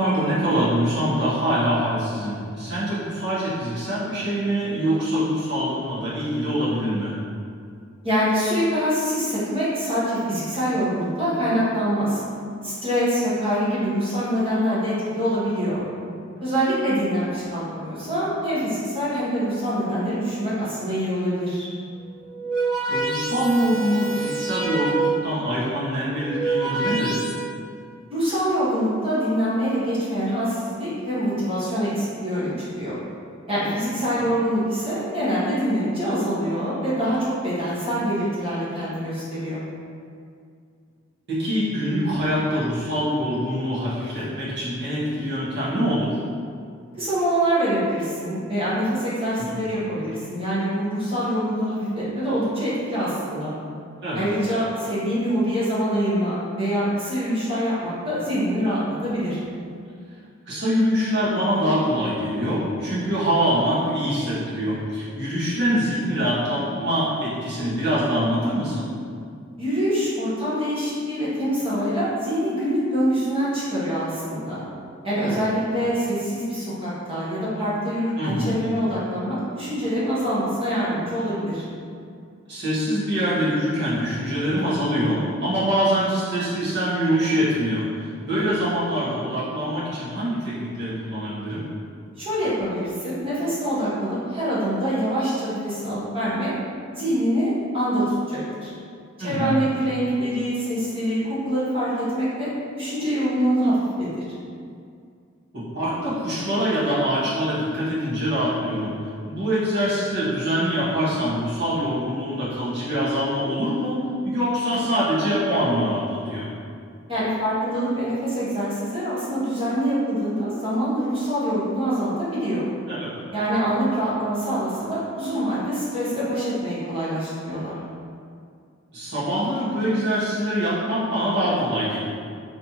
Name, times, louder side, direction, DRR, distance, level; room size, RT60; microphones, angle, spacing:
voice 1, 0.0-7.1 22.9-27.3 34.2-34.3 41.3-46.2 49.5-49.6 54.0-54.2 60.5-68.9 75.2-75.4 78.2-78.5 82.5-91.7 99.2-99.6 105.5-109.0 109.2-116.5 122.9-123.2 128.9-132.0, equal, 60° right, -10 dB, 1.4 m, -24 dB
voice 2, 8.0-12.2 12.6-15.8 16.4-21.7 28.1-32.5 32.8-33.0 33.5-39.6 47.0-53.5 54.1-59.4 69.6-74.6 75.0-81.6 92.2-96.5 96.9-98.7 99.2-102.5 102.8-104.1 117.1-122.7 123.3-127.8, equal, 30° right, -10 dB, 1.3 m, -25 dB
Itchy Ass Crack, 22.2-25.4 26.1-27.3, right 3 dB, 5° right, 1.4 m, -26 dB
4.2 x 3.3 x 2.9 m, 2.3 s
head